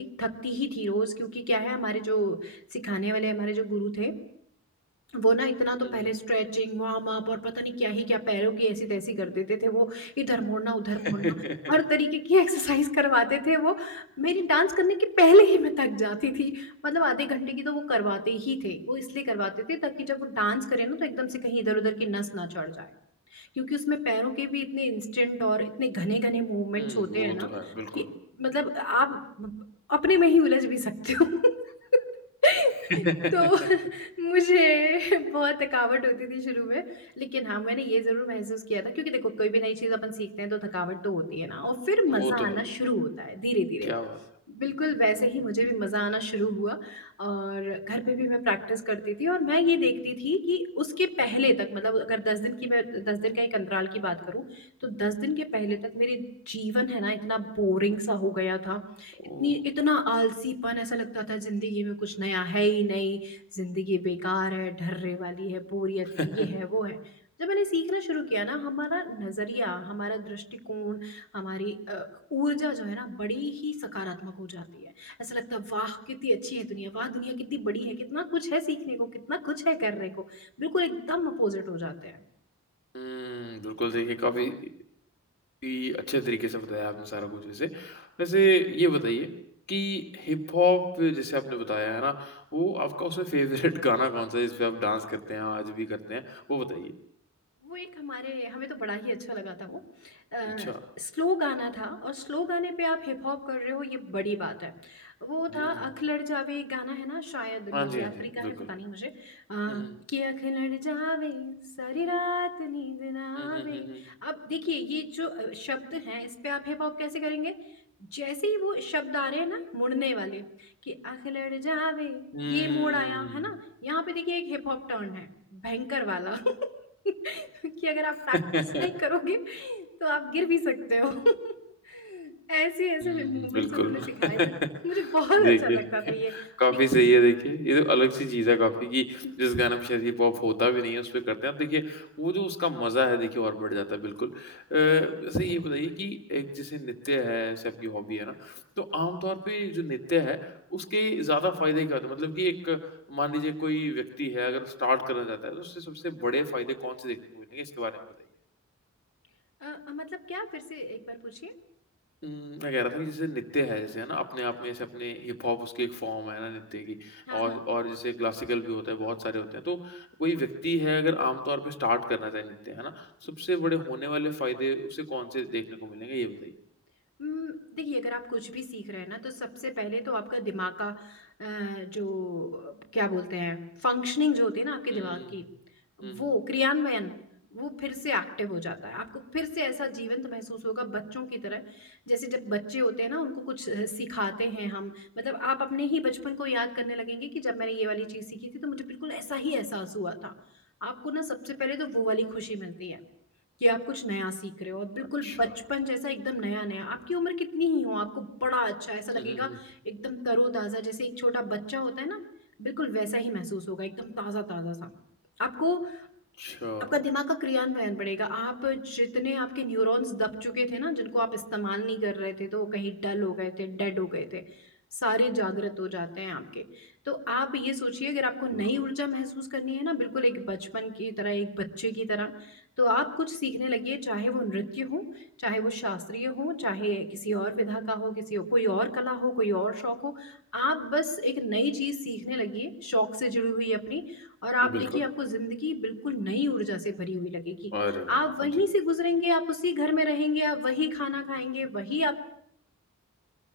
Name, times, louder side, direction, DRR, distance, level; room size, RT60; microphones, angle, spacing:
voice 1, 0.0-4.1 5.1-11.3 11.7-22.9 23.3-27.5 27.9-28.1 28.4-29.5 29.9-32.1 32.4-33.0 33.3-43.9 44.5-67.0 67.4-82.2 97.6-99.8 100.3-100.7 101.0-109.8 110.1-117.6 118.1-120.4 120.9-123.6 123.8-126.7 127.0-128.4 128.8-131.5 131.9-134.5 134.8-136.3 136.7-136.8 139.2-139.3 159.6-161.5 167.3-167.6 177.2-185.5 186.0-187.2 187.5-200.3 200.8-203.0 203.6-212.2 212.6-214.9 215.4-216.0 216.8-224.4 225.0-235.0 235.4-247.7 248.1-252.2, left 1 dB, 80° left, 8 dB, 3.6 m, -28 dB
voice 2, 11.0-11.8 26.7-28.1 33.0-33.3 42.1-42.6 43.8-44.2 59.2-59.5 66.2-66.5 82.9-84.5 85.6-89.3 89.7-96.9 100.6-100.8 105.5-105.8 107.7-108.7 109.7-110.0 113.3-114.0 122.3-123.5 128.5-128.9 133.0-134.5 134.9-135.8 136.3-158.0 162.2-176.5 184.9-185.3 186.0-186.2 205.2-205.4 209.1-209.6 216.4-216.9 228.5-228.6 244.6-244.9 247.7-248.5, equal, 45° left, 6 dB, 2.8 m, -28 dB
25.0 x 22.0 x 8.5 m, 0.63 s
head